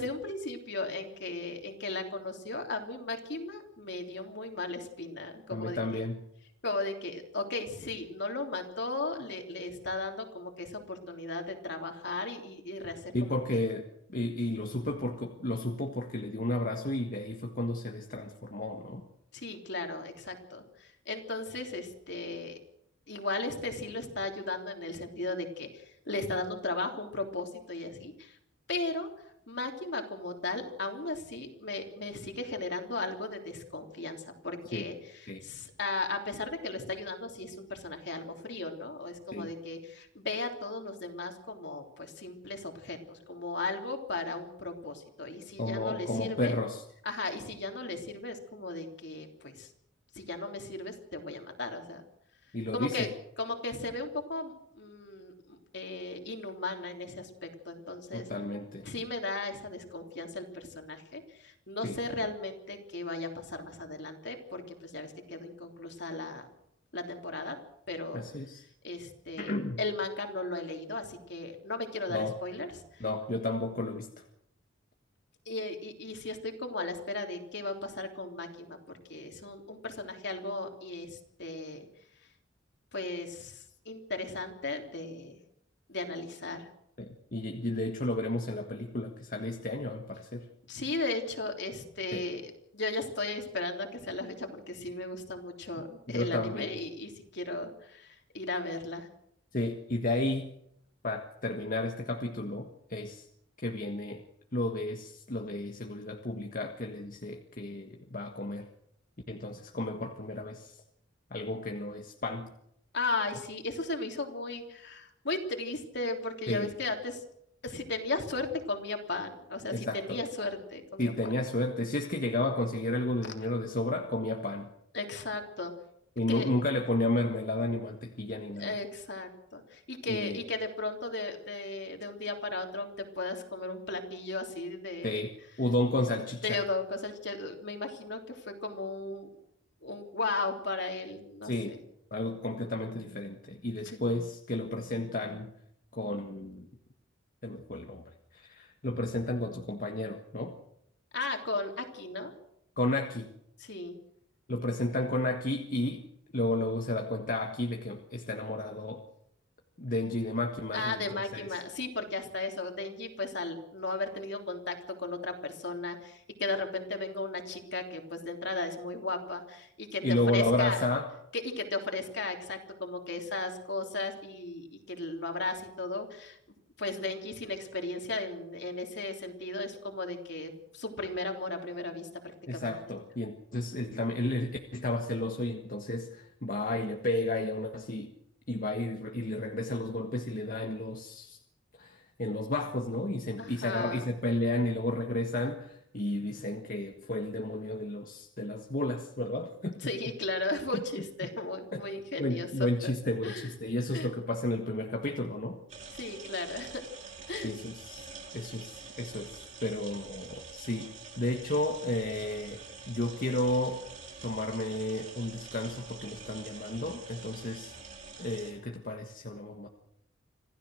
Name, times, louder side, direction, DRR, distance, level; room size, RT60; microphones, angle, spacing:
voice 1, 0.0-5.8 6.6-13.6 19.3-22.6 23.1-28.4 28.7-29.1 29.5-34.2 34.4-46.6 47.0-49.7 50.1-52.0 52.7-53.1 53.4-58.3 58.8-66.5 66.9-67.6 67.9-68.2 68.8-73.0 75.5-78.8 79.1-81.9 82.9-85.4 85.9-86.7 90.7-99.1 112.9-117.2 117.6-121.3 124.9-125.7 126.3-126.5 128.6-135.2 136.4-139.3 139.8-141.8 143.8-144.0 151.1-152.3 153.6-153.9 160.7-170.8 171.3-176.4 176.8-182.1 182.5-182.8 193.4-194.1 199.8-202.9 203.2-203.5 203.9-204.1 205.9-206.8 207.3-207.5, left 3 dB, 60° left, 4 dB, 3.4 m, -36 dB
voice 2, 5.5-6.2 13.1-13.8 14.1-19.0 34.7-34.9 35.3-35.4 39.3-39.5 45.6-46.8 52.5-53.1 58.1-58.9 61.8-62.0 68.1-68.6 69.4-69.8 72.1-72.4 73.0-74.2 87.0-90.5 92.1-92.2 96.1-96.8 99.5-100.5 101.0-103.2 103.6-104.2 104.5-108.7 109.3-110.8 111.3-112.5 116.5-116.7 119.7-120.2 121.0-124.7 126.2-128.8 130.1-130.4 135.0-135.3 135.6-136.6 141.4-141.7 142.1-145.5 145.9-146.7 147.4-148.0 148.3-150.5 152.8-153.3 154.5-156.0 156.3-159.0 159.8-161.5 170.0-171.1 182.5-188.1 188.5-191.4 191.8-199.9 200.7-200.8 201.7-201.8 202.2-205.6 207.4-213.8 214.2-217.8 218.2-219.7, left 1 dB, 45° left, 3 dB, 1.6 m, -32 dB
sound 1, 205.7-218.5, right 4 dB, 40° right, 6.5 m, -47 dB
26.5 x 16.0 x 6.4 m, 0.74 s
head